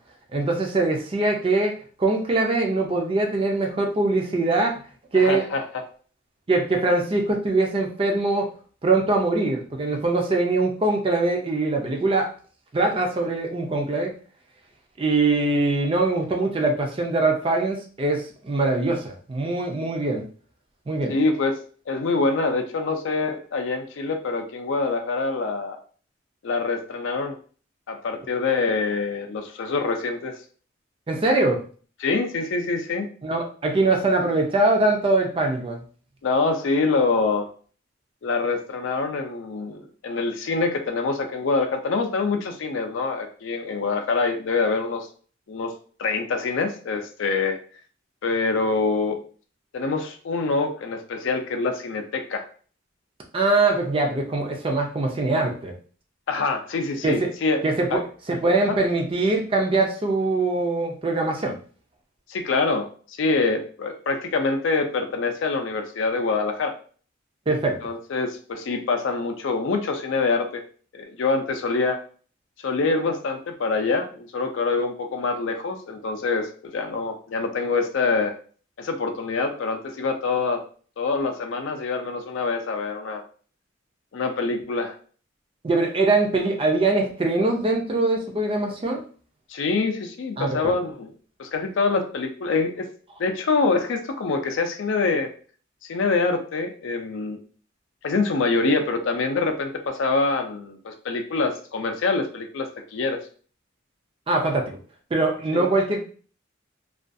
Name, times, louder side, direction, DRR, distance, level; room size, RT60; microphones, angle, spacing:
voice 1, 0.3-4.8 5.1-5.5 6.5-8.5 8.8-12.3 12.7-14.1 15.0-20.2 20.9-21.2 31.1-31.6 33.2-35.8 53.3-55.7 57.0-57.3 57.6-58.0 58.3-61.6 67.5-67.8 85.6-89.0 90.4-90.6 104.3-104.8 105.1-106.0, right 2 dB, 25° right, 2 dB, 0.4 m, -22 dB
voice 2, 5.1-5.8 21.1-21.5 21.9-25.8 26.4-27.4 27.9-30.4 32.0-33.1 36.2-37.5 38.2-45.1 45.5-45.7 46.0-47.6 48.2-49.2 49.7-52.5 56.3-57.6 57.9-58.0 58.7-58.8 62.3-66.7 67.8-70.6 70.9-72.0 72.6-78.3 78.8-80.6 81.0-83.2 84.1-84.9 89.5-91.1 91.4-92.9 93.2-95.3 95.9-97.4 98.0-103.2 105.5-105.7, left 4 dB, 65° left, 6 dB, 0.4 m, -25 dB
2.4 x 2.3 x 2.5 m, 0.42 s
head